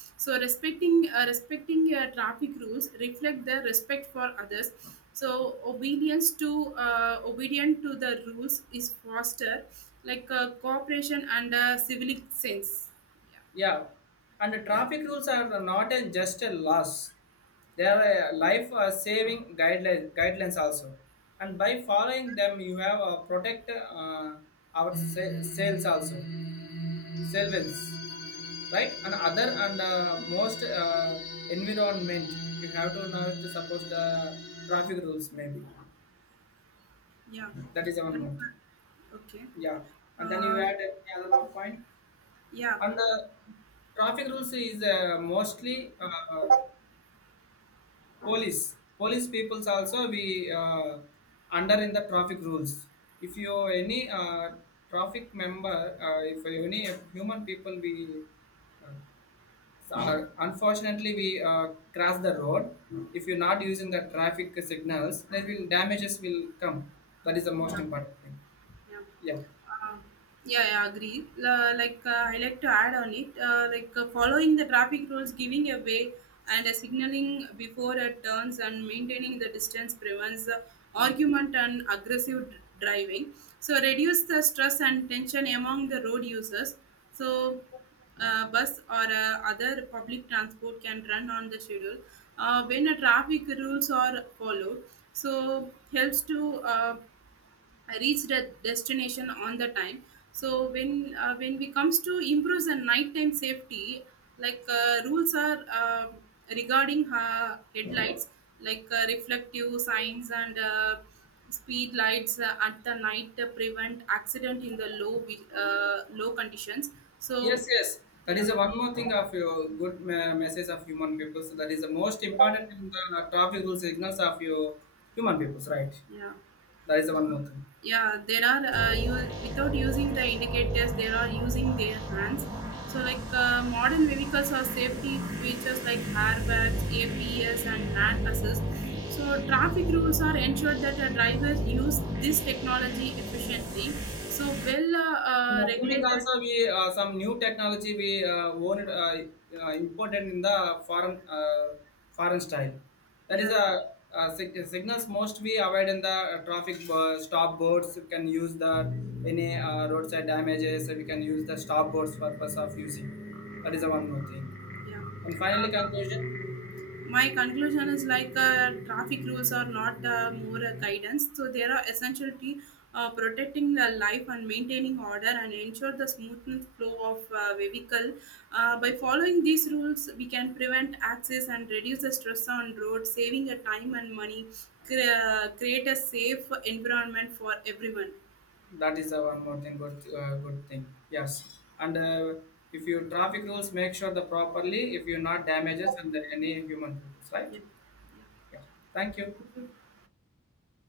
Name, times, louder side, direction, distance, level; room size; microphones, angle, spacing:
voice 1, 0.3-4.7 5.2-9.6 10.0-12.6 37.3-37.5 38.1-38.5 39.3-39.5 40.2-40.7 41.3-41.5 42.5-42.8 43.1-43.2 46.4-46.6 67.6-67.7 68.9-69.0 69.7-70.0 70.5-76.1 76.5-80.6 80.9-82.5 82.8-83.2 83.6-86.7 87.2-87.6 88.2-92.0 92.4-94.8 95.2-95.7 95.9-97.0 97.9-100.0 100.4-104.0 104.4-106.1 106.5-108.2 108.6-111.0 111.7-116.8 117.3-117.6 118.3-118.5 122.3-122.5 126.1-126.4 127.8-132.4 132.9-138.6 139.2-143.9 144.3-146.2 153.3-153.5 163.6-163.8 164.8-165.0 165.5-165.9 167.1-172.6 172.9-178.1 178.5-184.4 184.9-188.1 197.5-197.6 199.6-199.7, right 6 dB, 75° right, 0.5 m, -29 dB
voice 2, 13.5-13.9 14.4-17.1 17.8-20.9 21.4-24.4 24.7-26.2 27.3-27.7 28.7-31.2 31.5-32.3 32.6-34.4 34.7-35.8 37.5-38.4 39.5-39.8 40.2-41.7 42.8-43.2 44.0-46.5 48.2-48.7 49.0-51.0 51.5-52.7 53.2-54.6 54.9-58.2 58.8-59.0 59.9-66.8 67.2-68.4 69.2-69.4 88.2-88.3 107.8-108.0 109.9-110.0 115.5-115.7 117.4-117.9 118.3-124.7 125.2-126.0 126.9-127.6 145.5-151.8 152.2-152.8 153.3-159.0 159.2-163.1 163.6-164.5 165.2-166.3 188.7-191.5 191.8-192.4 192.7-197.5 198.5-198.6 198.9-199.3, left 4 dB, 50° left, 0.6 m, -29 dB
sound 1, 24.9-34.9, left 1 dB, 85° left, 1.5 m, -38 dB
sound 2, 128.7-144.7, equal, 20° right, 1.1 m, -33 dB
sound 3, 158.7-170.9, left 2 dB, 10° left, 0.6 m, -39 dB
3.3 x 2.6 x 3.6 m
head